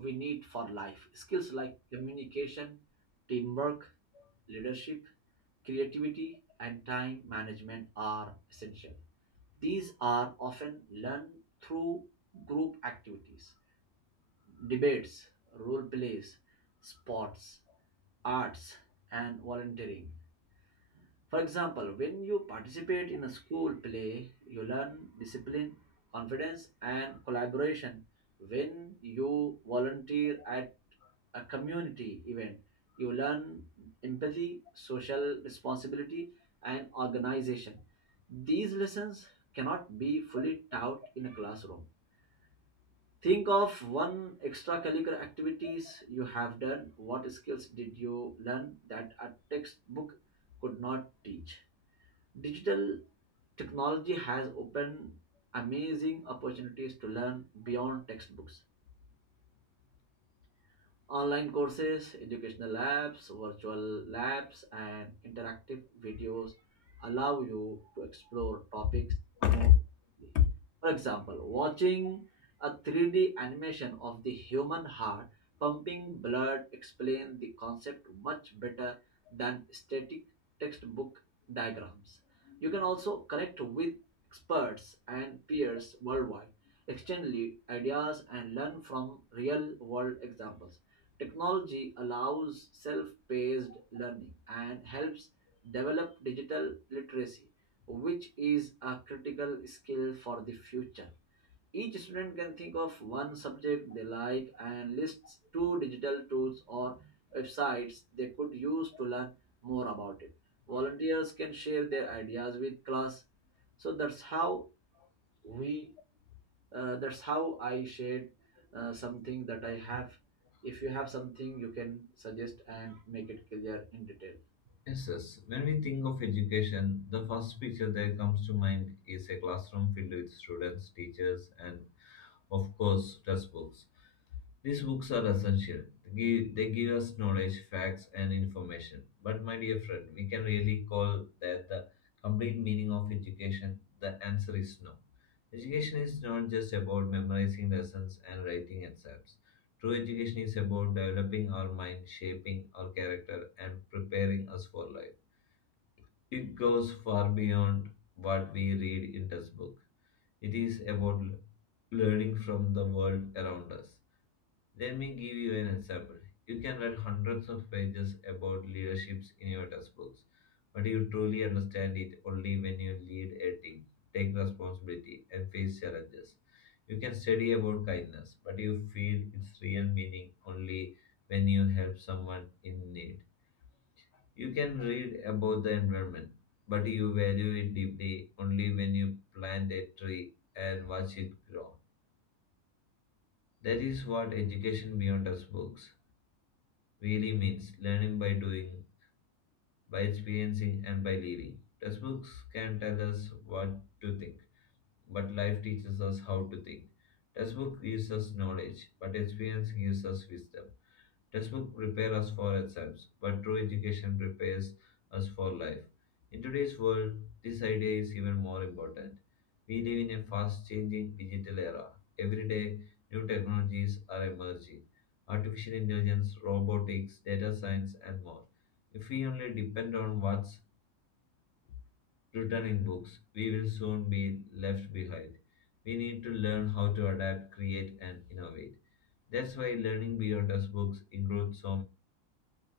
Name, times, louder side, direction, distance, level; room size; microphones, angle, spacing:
voice 1, 0.0-2.8 3.3-3.9 4.5-5.0 5.6-9.0 9.6-12.0 12.3-13.5 14.6-16.4 16.8-17.6 18.2-18.8 19.1-20.1 21.3-25.8 26.1-28.0 28.4-30.7 31.3-32.6 33.0-36.3 36.6-37.8 38.3-41.8 43.2-50.2 50.6-51.6 52.3-53.0 53.6-55.1 55.5-58.6 61.1-66.5 67.0-69.1 69.5-69.7 70.2-70.3 70.8-72.2 72.6-75.3 75.6-79.0 79.3-80.2 80.6-81.1 81.5-82.2 82.6-83.9 84.3-86.5 86.9-90.7 91.2-95.3 95.6-97.5 97.9-101.1 101.7-109.3 109.6-110.3 110.7-113.2 113.8-114.7 115.4-115.9 116.7-118.3 118.7-120.2 120.6-124.4, right 3 dB, 70° right, 0.4 m, -36 dB
voice 2, 69.4-69.8 82.5-82.6 110.7-110.8 124.9-133.8 134.6-141.9 142.2-144.9 145.5-149.2 149.8-155.1 156.3-159.7 160.4-161.4 161.9-163.9 164.7-166.2 166.5-170.1 170.7-173.8 174.1-180.9 181.3-183.2 184.4-186.4 186.7-190.3 190.6-191.8 193.6-195.9 197.0-198.8 199.9-204.4 205.1-206.9 207.3-210.7 211.3-214.8 215.1-215.9 216.3-219.2 219.7-224.8 225.3-228.4 228.9-230.6 232.3-235.4 235.8-238.8 239.3-241.8, left 8 dB, 65° left, 0.8 m, -34 dB
2.6 x 2.5 x 2.4 m
omnidirectional pair, 1.4 m